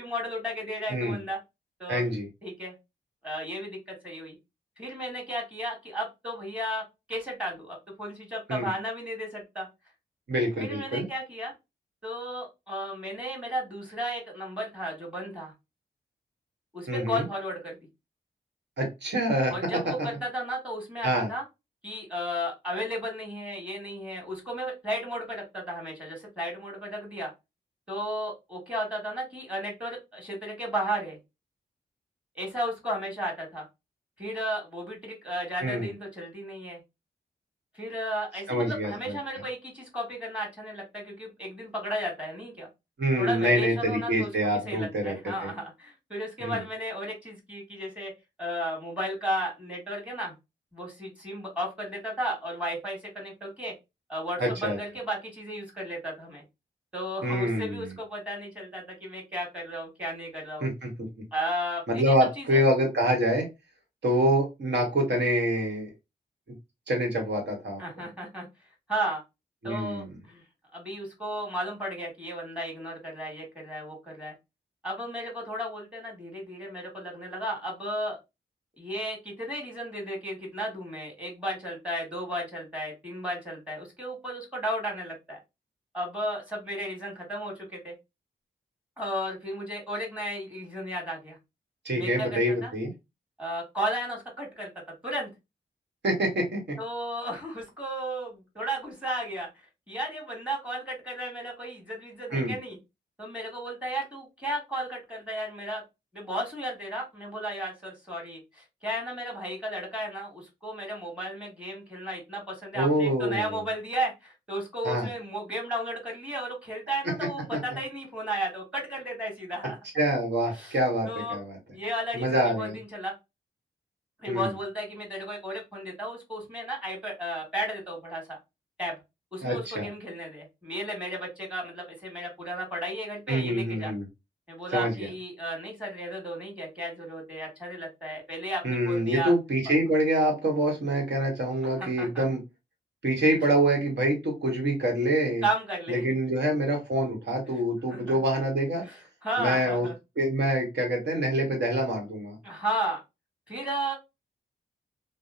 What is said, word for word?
Model उठा के दे रहा है कोई हुँ, बंदा, हाँ तो जी। ठीक है। अ, ये भी दिक्कत सही हुई। फिर मैंने क्या किया कि अब तो भैया कैसे टालूँ? अब तो फ़ोन स्विच ऑफ का हुँ, बहाना भी नहीं दे सकता। बिल्कुल, फिर मैंने बिल्कुल। क्या किया, तो अ, मैंने मेरा दूसरा एक नंबर था जो बंद था, उसपे हुँ, कॉल हुँ। फॉरवर्ड कर दी। अच्छा। और जब वो करता था ना, तो उसमें आता हाँ, था कि अ, अवेलेबल नहीं है, ये नहीं है। उसको मैं फ्लाइट मोड पे रखता था हमेशा। जैसे फ्लाइट मोड पे रख दिया, तो वो क्या होता था ना कि अ, नेटवर्क क्षेत्र के बाहर है, ऐसा उसको हमेशा आता था। फिर अ, वो भी ट्रिक अ, ज़्यादा हुँ, दिन तो चलती नहीं है। फिर अ, ऐसे समझ मतलब गया, समझ हमेशा मेरे को गया। एक ही चीज़ कॉपी करना अच्छा नहीं लगता, क्योंकि एक दिन पकड़ा जाता है, नहीं क्या? हुँ, थोड़ा नए-नए वेरिएशन हो ना, तरीके तो से उसको भी आप सही ढूँढते लगता है। रहते हाँ, थे। हाँ। फिर उसके बाद हुँ, मैंने और एक चीज़ की कि जैसे अ, मोबाइल का नेटवर्क है ना, वो सि सिम ऑफ कर देता था और वाईफ़ाई से कनेक्ट होके अ, व्हाट्सएप अच्छा, बंद अच्छा। करके बाकी चीज़ें यूज़ कर लेता था मैं। तो उससे भी हुँ। उसको पता नहीं चलता था कि मैं क्या कर रहा हूँ, क्या नहीं कर रहा हूँ। अ, फिर ये मतलब सब चीज़ें। आपको अगर कहा जाए तो नाको तने चने चबवाता था आपको। हाँ, तो हुँ, अभी उसको मालूम पड़ गया कि ये बंदा इग्नोर कर रहा है, ये कर रहा है, वो कर रहा है। अब मेरे को थोड़ा बोलते हैं ना, धीरे-धीरे मेरे को लगने लगा, अब ये कितने रीज़न दे दे के कितना दूँ मैं? एक बार चलता है, दो बार चलता है, तीन बार चलता है, उसके ऊपर उसको डाउट आने लगता है। अब सब मेरे रीज़न खत्म हो चुके थे और फिर मुझे और एक नया रीज़न याद आ गया। ठीक मैं है, क्या बताइए, करता था, बताइए। अ, कॉल आया ना, उसका कट करता था तुरंत। तो उसको थोड़ा गुस्सा आ गया कि यार ये बंदा कॉल कट कर रहा है, मेरा कोई इज्जत-विज्जत है क्या हुँ, नहीं? तो मेरे को बोलता है, यार तू क्या कॉल कट करता है यार मेरा, मैं बॉस हूँ यार तेरा। मैं बोला, यार सर सॉरी। क्या है ना, मेरा भाई का लड़का है ना, उसको मेरे मोबाइल में गेम खेलना इतना पसंद है। आपने एक तो नया ओह! मोबाइल दिया है, तो उसको हाँ। उसने मो गेम डाउनलोड कर ली है और वो खेलता है ना, तो वो बताता ही नहीं फ़ोन आया, तो कट कर देता है सीधा। अच्छा, वाह! क्या बात है, तो क्या बात है। ये वाला रीज़न मज़ा भी आ बहुत गया। दिन चला। फिर बॉस हुँ, बोलता है कि मैं तेरे को एक और एक फ़ोन देता हूँ, उसको उसमें ना आईपैड अ, पैड देता हूँ बड़ा-सा टैब, उसमें उसको अच्छा। गेम खेलने दे। ये ले मेरे बच्चे का, मतलब ऐसे मेरा पुराना पड़ा ही है घर पे, हुँ, ये हुँ, लेके जा। हुँ, हुँ। मैं बोला समझ गया। कि अ, नहीं सर रहने दो, नहीं क्या क्या ज़रूरत है, अच्छा नहीं लगता है, पहले ही आपने फ़ोन हुँ, ये दिया। तो पीछे ही पड़ गया आपका बॉस, मैं कहना चाहूँगा कि एकदम पीछे ही पड़ा हुआ है कि भई तू कुछ भी कर ले, काम कर ले। लेकिन जो है मेरा फ़ोन उठा तू, तू जो बहाना देगा मैं हाँ, उसपे मैं क्या कहते हैं नहले पे दहला मार दूँगा। हाँ, फिर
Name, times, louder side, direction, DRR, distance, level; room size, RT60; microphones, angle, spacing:
voice 1, 0.0-1.4 1.8-2.0 2.4-2.7 3.2-4.4 4.8-6.8 7.1-9.7 10.6-11.5 12.0-15.5 16.7-17.8 19.5-21.4 21.8-27.3 27.9-31.2 32.3-33.6 34.2-36.8 37.7-42.7 43.2-48.1 48.4-50.3 50.7-53.7 54.1-56.4 56.9-60.7 61.3-62.6 67.8-68.5 68.9-69.2 69.6-70.4 70.7-74.3 74.8-78.2 78.8-85.4 85.9-87.9 89.0-91.4 91.9-92.7 93.4-94.7 95.0-95.3 96.8-99.5 99.9-102.8 103.2-105.8 106.1-119.8 120.5-120.8 121.1-121.4 121.7-123.1 124.2-128.4 128.8-129.0 129.3-133.9 134.5-139.3 141.8-142.3 145.4-146.1 147.9-148.2 148.7-149.9 152.4-153.0 153.5-153.9, equal, 5° right, -1 dB, 1.5 m, -34 dB
voice 2, 1.9-2.3 8.5-8.7 10.3-11.0 16.9-17.2 18.8-19.5 21.0-21.3 35.6-35.9 38.5-39.2 43.0-45.5 46.4-46.6 54.4-54.8 57.2-57.9 60.6-60.9 61.9-63.5 64.0-65.9 66.9-67.8 69.6-70.1 91.8-92.9 96.0-96.6 102.3-102.6 112.7-113.6 114.8-115.1 119.9-121.6 122.1-122.7 124.3-124.5 129.4-129.9 133.3-134.0 134.7-134.9 138.6-142.4 143.0-145.4 145.9-148.8 149.4-149.9 150.2-152.4, right 1 dB, 65° right, 1 dB, 1.1 m, -26 dB
2.7 x 2.1 x 2.4 m, 0.23 s
cardioid pair, 55°, 19 cm